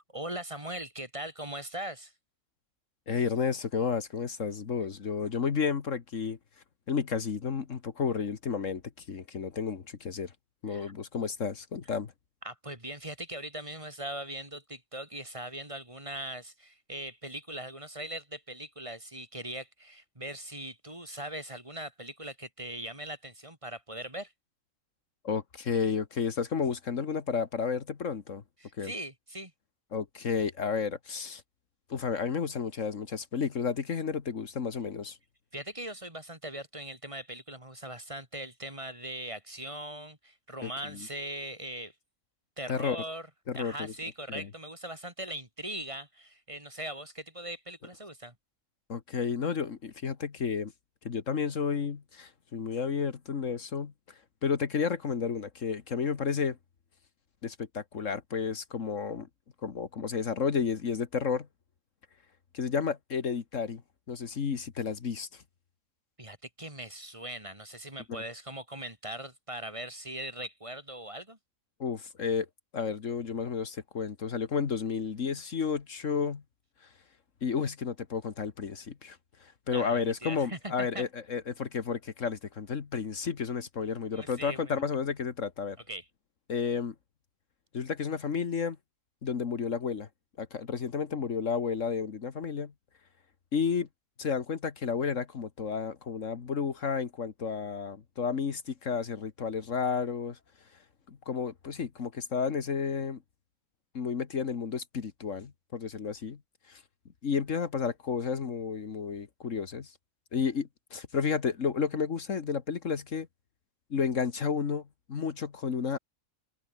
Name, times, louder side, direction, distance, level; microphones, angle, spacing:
voice 1, 0.0-2.1 10.7-10.9 12.4-24.3 28.6-29.5 35.5-41.9 42.6-43.3 43.5-48.3 66.2-71.4 79.7-81.0 84.1-84.8 85.9-86.1, right 1 dB, 25° right, 4.1 m, -40 dB
voice 2, 3.1-6.4 6.9-8.8 9.1-10.3 10.6-12.1 25.2-28.4 28.8-28.9 29.9-31.4 31.9-35.2 40.6-41.1 42.7-43.0 43.5-43.9 44.3-44.5 48.9-50.7 51.1-53.9 54.4-56.6 57.4-59.3 59.6-61.5 62.5-63.8 64.1-65.4 68.1-68.2 71.8-72.5 72.7-76.4 77.4-85.8 86.5-87.0 87.7-88.8 89.2-90.1 90.4-92.7 93.5-93.9 94.2-100.4 101.1-103.2 103.9-106.4 106.7-106.8 107.2-109.9 110.3-113.3 113.9-116.0, left 6 dB, 65° left, 1.8 m, -32 dB
omnidirectional pair, 1.4 m